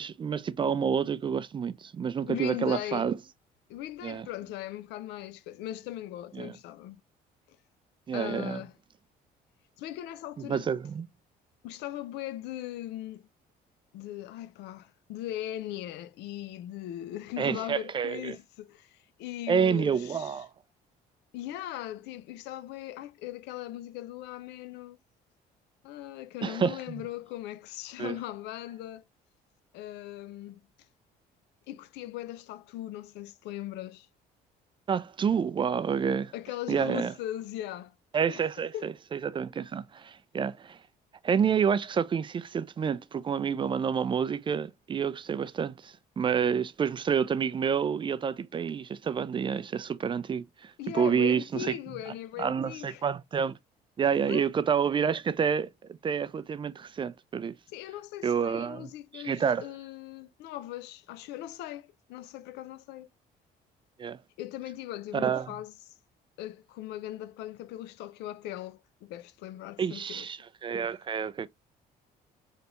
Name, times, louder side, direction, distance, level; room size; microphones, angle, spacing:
voice 1, 0.0-3.1 4.0-4.3 6.3-6.6 8.1-8.6 10.5-11.1 17.4-18.4 19.5-20.5 26.4-26.8 28.0-28.2 34.9-36.3 36.7-37.1 38.1-40.8 41.2-51.7 52.4-53.6 54.0-55.7 56.0-57.5 58.2-59.7 64.0-64.2 65.1-65.5 69.8-71.5, right 7 dB, 30° right, 0.4 m, -29 dB
voice 2, 2.3-3.1 3.7-7.0 8.1-8.7 9.8-10.7 11.6-13.3 13.9-20.4 21.3-25.0 25.8-29.0 29.7-30.6 31.7-34.1 36.3-38.0 38.3-38.4 38.7-38.9 50.8-53.0 54.3-54.5 57.7-63.1 64.4-65.9 66.4-70.3, left 13 dB, 85° left, 0.5 m, -39 dB
4.0 x 3.3 x 2.9 m
cardioid pair, 110°, 17 cm